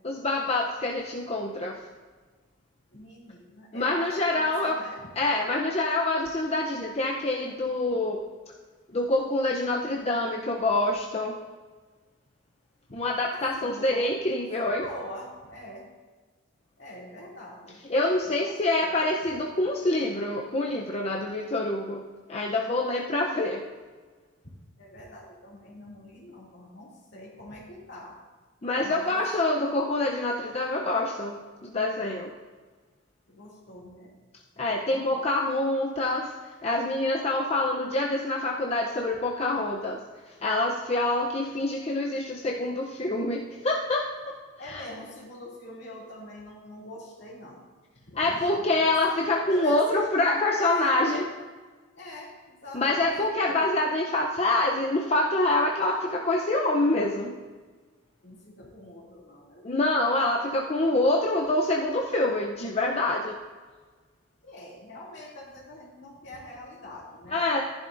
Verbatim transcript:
os babados que a gente encontra. Mas no geral, é, mas no geral eu gosto dos filmes da Disney. Tem aquele do, do Corcunda de Notre Dame que eu gosto. Uma adaptação seria incrível, hein? É, é verdade. Eu não sei se é parecido com os livros, com o livro, né, do Victor Hugo. Ainda vou ler pra ver. É verdade, eu também não li, não. Não sei como é que tá. Mas eu gosto do Corcunda de Notre Dame, eu gosto do desenho. Gostou, né? É, tem Pocahontas. As meninas estavam falando um dia desse na faculdade sobre Pocahontas. Elas falam que fingem que não existe o segundo filme. É mesmo, o segundo filme eu também não, não gostei, não. É porque ela fica com outro personagem. É, exatamente. Mas é porque é baseado em fatos reais. E no fato real é que ela fica com esse homem mesmo. Não fica com outro, não, né? Não, ela fica com o outro do segundo filme, de verdade. É, realmente, às vezes a gente não quer a realidade, né? É.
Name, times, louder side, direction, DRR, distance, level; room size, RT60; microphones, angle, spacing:
voice 1, 0.0-1.7 3.7-4.8 5.2-8.2 8.9-11.4 12.9-14.8 17.9-22.0 22.3-23.6 28.6-31.3 31.6-32.3 34.6-36.3 36.6-40.0 40.4-44.3 44.7-44.8 48.2-51.3 52.7-57.4 59.6-63.4 67.3-67.6, left 2 dB, 30° left, 0 dB, 0.6 m, -26 dB
voice 2, 2.9-5.1 12.9-13.0 13.3-14.1 14.6-15.9 16.8-17.8 18.2-19.0 24.8-28.2 28.8-29.2 33.3-34.1 34.5-35.3 44.6-47.7 47.9-49.2 49.5-51.3 51.9-53.6 58.2-59.8 64.4-67.5, left 1 dB, 55° left, -4 dB, 2.6 m, -44 dB
13.5 x 11.0 x 2.6 m, 1.4 s
head